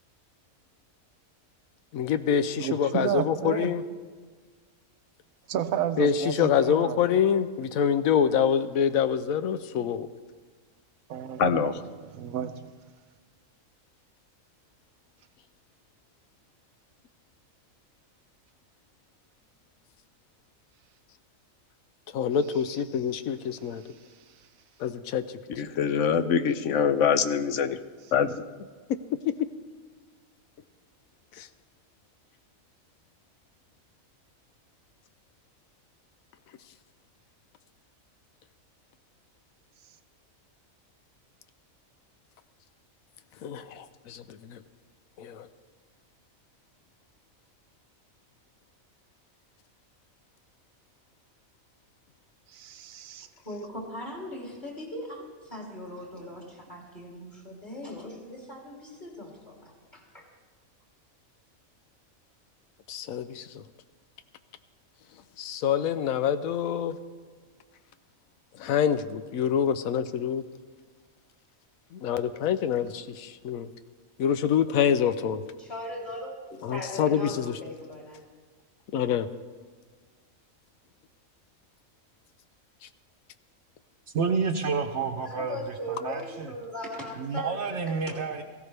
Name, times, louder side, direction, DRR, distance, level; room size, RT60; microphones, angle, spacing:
voice 1, 1.9-3.8 6.0-10.1 22.1-23.8 24.8-25.2 31.4-31.5 43.4-44.6 45.2-45.5 62.9-63.6 65.4-66.9 68.6-70.4 71.9-73.7 74.2-75.4 76.6-77.5 78.9-79.3, left 8 dB, 85° left, 12 dB, 1.1 m, -26 dB
voice 2, 2.6-3.7 5.5-7.0 11.1-11.8 12.1-12.6 52.5-53.3, right 9 dB, 90° right, 10 dB, 1.2 m, -31 dB
voice 3, 11.4-11.7 25.5-27.8 28.1-28.4, left 7 dB, 70° left, 11 dB, 1.0 m, -24 dB
voice 4, 53.4-60.3 75.6-78.2 85.2-88.3, left 1 dB, 35° left, -3 dB, 3.2 m, -39 dB
voice 5, 84.1-86.5 87.2-88.4, right 5 dB, 60° right, 2 dB, 1.0 m, -29 dB
18.0 x 15.5 x 3.3 m, 1.5 s
omnidirectional pair, 1.4 m